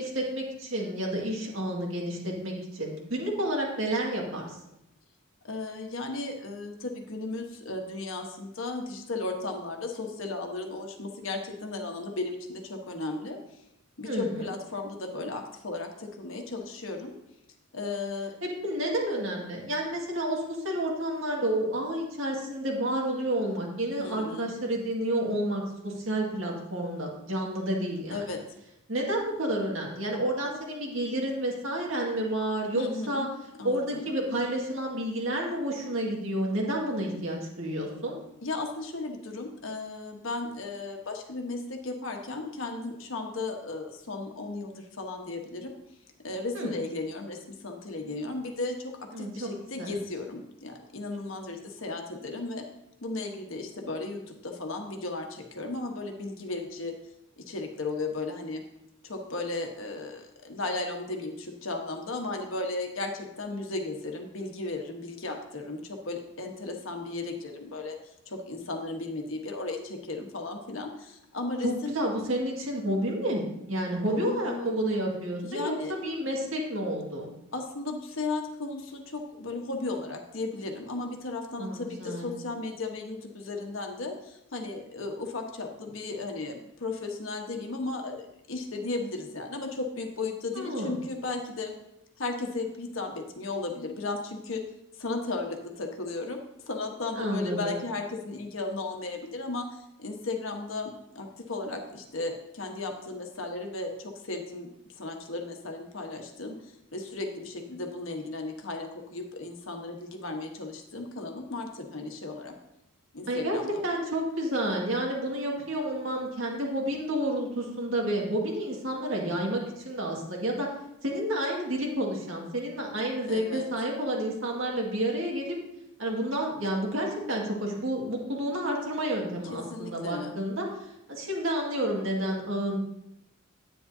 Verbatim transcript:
genişletmek için ya da iş ağını genişletmek için günlük olarak neler yaparsın? Eee, yani, eee, tabii günümüz, eee, dünyasında dijital ortamlarda sosyal ağların oluşması gerçekten her alanda benim için de çok önemli. Hı Birçok hı. platformda da böyle aktif olarak takılmaya çalışıyorum. Eee Peki bu neden önemli? Yani mesela o sosyal ortamlarda o ağ içerisinde var oluyor olmak, yeni Hı hı. arkadaşlar ediniyor olmak sosyal platformda, canlıda değil yani. Evet. Neden bu kadar önemli? Yani oradan senin bir gelirin vs.'n mi var Hı hı. yoksa oradaki Anladım. ve paylaşılan bilgiler mi hoşuna gidiyor? Neden buna ihtiyaç duyuyorsun? Ya, aslında şöyle bir durum, eee, ben, eee, başka bir meslek yaparken kendim şu anda, ııı, son on yıldır falan diyebilirim, eee, Hımm. resimle ilgileniyorum, resim sanatıyla ilgileniyorum. Bir de çok Hımm, aktif bir çok şekilde güzel. geziyorum. Yani inanılmaz derecede seyahat ederim ve bununla ilgili de, işte, böyle YouTube'da falan videolar çekiyorum ama böyle bilgi verici içerikler oluyor. Böyle, hani, çok böyle, eee, lay lay lom demeyeyim Türkçe anlamda ama, hani, böyle gerçekten müze gezerim, bilgi veririm, bilgi aktarırım. Çok böyle enteresan bir yere girerim, böyle çok insanların bilmediği bir yer, orayı çekerim falan filan. Ama Çok resim güzel. Bu senin için hobi mi? Yani hobi olarak mı bunu yapıyorsun yoksa Yani bir meslek mi oldu? aslında bu seyahat konusu çok böyle hobi olarak diyebilirim ama bir taraftan da A, tabii ki de güzel. sosyal medya ve YouTube üzerinden de, hani, ııı, ufak çaplı bir, hani, profesyonel demeyeyim ama, eee, iş de diyebiliriz yani ama çok büyük boyutta değil. Hımm. Çünkü belki de herkese hitap etmiyor olabilir. Biraz çünkü sanat ağırlıklı takılıyorum. Sanattan da böyle belki Anladım. herkesin ilgi alanı olmayabilir ama Instagram'da aktif olarak, işte, kendi yaptığım eserleri ve çok sevdiğim sanatçıların eserlerini paylaştığım ve sürekli bir şekilde bununla ilgili, hani, kaynak okuyup insanlara bilgi vermeye çalıştığım kanalım var tabii, hani, şey olarak, Ay, Instagram'da. gerçekten çok güzel. Yani bunu yapıyor olman kendi hobin doğrultusunda ve hobini insanlara yaymak için de aslında ya da seninle aynı dili konuşan, seninle aynı zevke Evet. sahip olan insanlarla bir araya gelip, hani, bundan ya, bu gerçekten çok hoş. Bu mutluluğunu artırma yöntemi aslında Kesinlikle. baktığında. Şimdi anlıyorum neden, ımm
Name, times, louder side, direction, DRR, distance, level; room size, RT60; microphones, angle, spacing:
voice 1, 0.0-4.6 14.0-14.5 18.4-28.3 28.9-33.3 33.6-38.1 46.6-46.7 49.1-49.5 49.8-49.9 71.6-77.3 81.6-82.3 90.6-91.0 97.2-97.8 113.3-113.6 113.8-120.7 121.0-125.6 126.0-130.7 131.1-132.8, right 1 dB, 70° right, -1 dB, 2.0 m, -30 dB
voice 2, 5.4-13.4 14.0-17.1 17.7-18.3 24.0-24.5 28.1-28.4 32.7-33.3 33.6-34.0 38.4-45.7 46.2-52.6 53.0-56.9 57.4-58.6 59.0-68.0 68.3-71.9 74.1-74.7 75.4-75.9 77.5-91.7 92.2-94.6 95.0-96.4 96.7-104.7 105.0-112.5 113.1-113.8 123.3-123.7 129.5-130.4, left 3 dB, 70° left, 3 dB, 1.2 m, -35 dB
9.8 x 9.2 x 2.7 m, 0.83 s
head